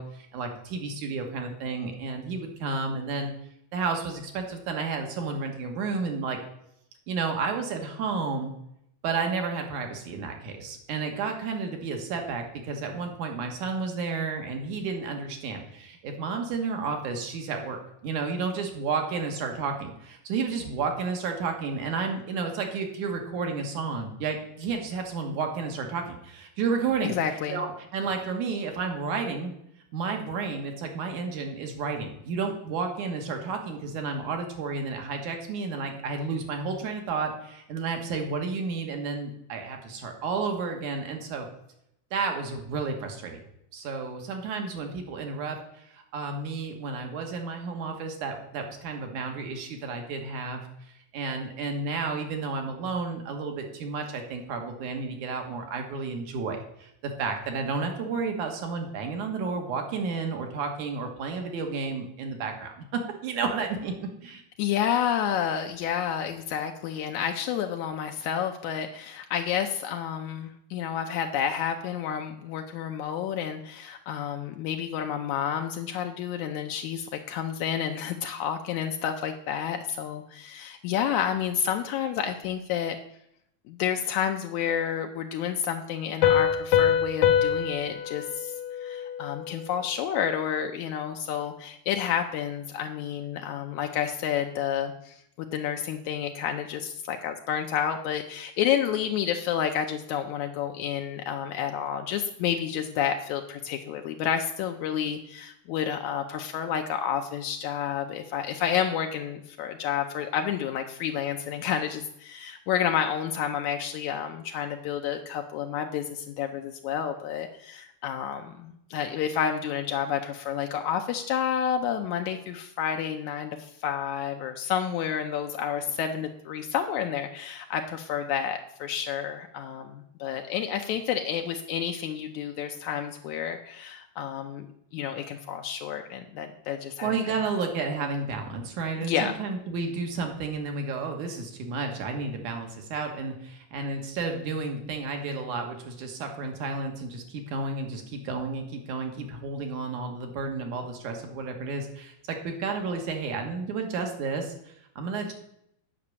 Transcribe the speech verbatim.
and like a T V studio kind of thing. And he would come, and then the house was expensive. Then I had someone renting a room, and like, you know, I was at home, but I never had privacy in that case. And it got kind of to be a setback because at one point my son was there and he didn't understand. If mom's in her office, she's at work. You know, you don't just walk in and start talking. So he would just walk in and start talking. And I'm, you know, it's like if you're recording a song, yeah, you can't just have someone walk in and start talking. You're recording. Exactly. You know? And like for me, if I'm writing, my brain, it's like my engine is writing. You don't walk in and start talking because then I'm auditory and then it hijacks me and then I, I lose my whole train of thought and then I have to say, what do you need? And then I have to start all over again. And so that was really frustrating. So sometimes when people interrupt uh, me when I was in my home office, that, that was kind of a boundary issue that I did have. And, and now, even though I'm alone a little bit too much, I think probably I need to get out more. I really enjoy the fact that I don't have to worry about someone banging on the door, walking in, or talking, or playing a video game in the background. You know what I mean? Yeah, yeah, exactly. And I actually live alone myself, but I guess um, you know, I've had that happen where I'm working remote and um maybe go to my mom's and try to do it, and then she's like comes in and talking and stuff like that. So yeah, I mean, sometimes I think that there's times where we're doing something and our preferred way of doing it just um, can fall short, or you know, so it happens. I mean, um, like I said, the with the nursing thing, it kind of just like I was burnt out, but it didn't lead me to feel like I just don't want to go in um, at all. Just maybe just that field particularly, but I still really would uh, prefer like an office job if I if I am working for a job for I've been doing like freelancing and kind of just working on my own time. I'm actually um, trying to build a couple of my business endeavors as well. But um, I- if I'm doing a job, I prefer like an office job, uh, Monday through Friday, nine to five, or somewhere in those hours, seven to three, somewhere in there. I prefer that for sure. Um, but any, I think that it, with anything you do, there's times where um, you know, it can fall short, and that that just Well, you got to happens. look at having balance, right? And Yeah. sometimes we do something and then we go, "Oh, this is too much. I need to balance this out." And and instead of doing the thing I did a lot, which was just suffer in silence and just keep going and just keep going and keep going, keep holding on all to the burden of all the stress of whatever it is. It's like we've got to really say, "Hey, I need to adjust this. I'm gonna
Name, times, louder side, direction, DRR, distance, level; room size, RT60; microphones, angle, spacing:
voice 1, 0.0-3.3 3.7-6.4 7.1-8.5 9.0-27.1 27.5-29.5 29.9-41.5 42.1-43.4 43.7-64.4 137.0-155.3, right 4 dB, 75° right, 4 dB, 2.8 m, -32 dB
voice 2, 27.0-27.6 64.6-83.0 83.7-134.7 134.9-137.2 139.0-139.4, left 9 dB, 80° left, 5 dB, 1.9 m, -30 dB
Piano, 86.2-89.6, left 9 dB, 65° left, 1.7 m, -24 dB
8.6 x 6.0 x 8.2 m, 0.75 s
omnidirectional pair, 3.6 m